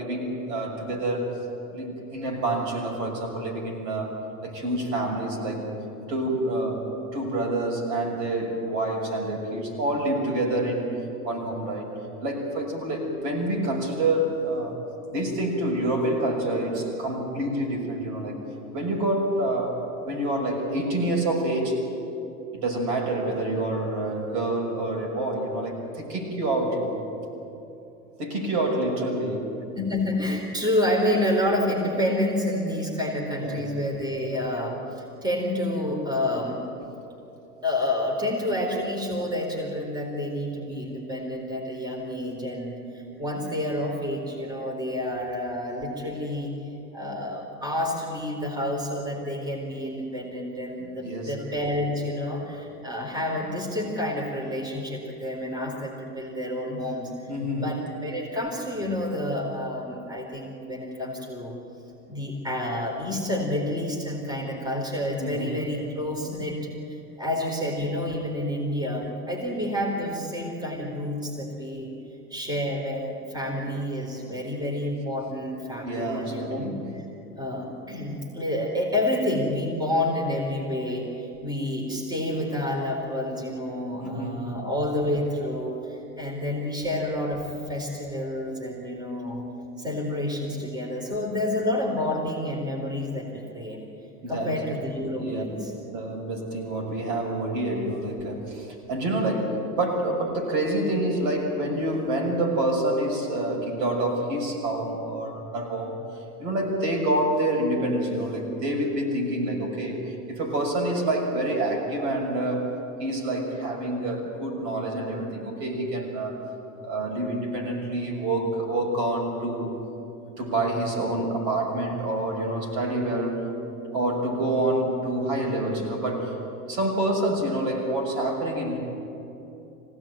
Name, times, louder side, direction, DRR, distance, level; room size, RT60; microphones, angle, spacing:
voice 1, 0.0-1.4 1.7-5.7 6.1-11.0 11.2-11.9 12.2-14.7 15.1-18.5 18.7-22.0 22.5-27.0 28.2-29.6 33.4-33.8 50.8-51.5 57.3-57.7 65.2-65.6 75.8-76.8 84.0-84.6 94.2-94.5 95.1-95.4 95.9-106.0 106.4-116.4 116.8-119.8 120.4-123.5 123.9-126.3 126.7-128.8, right 1 dB, 50° right, 0 dB, 6.4 m, -27 dB
voice 2, 29.8-36.6 37.6-46.6 46.9-57.1 57.6-61.6 62.1-66.6 67.2-71.9 72.3-77.1 77.4-87.4 87.7-89.4 89.8-93.8 94.3-95.7, left 1 dB, 10° right, -1 dB, 4.4 m, -29 dB
25.5 x 17.0 x 9.2 m, 2.9 s
figure-of-eight pair, 90°, 45 cm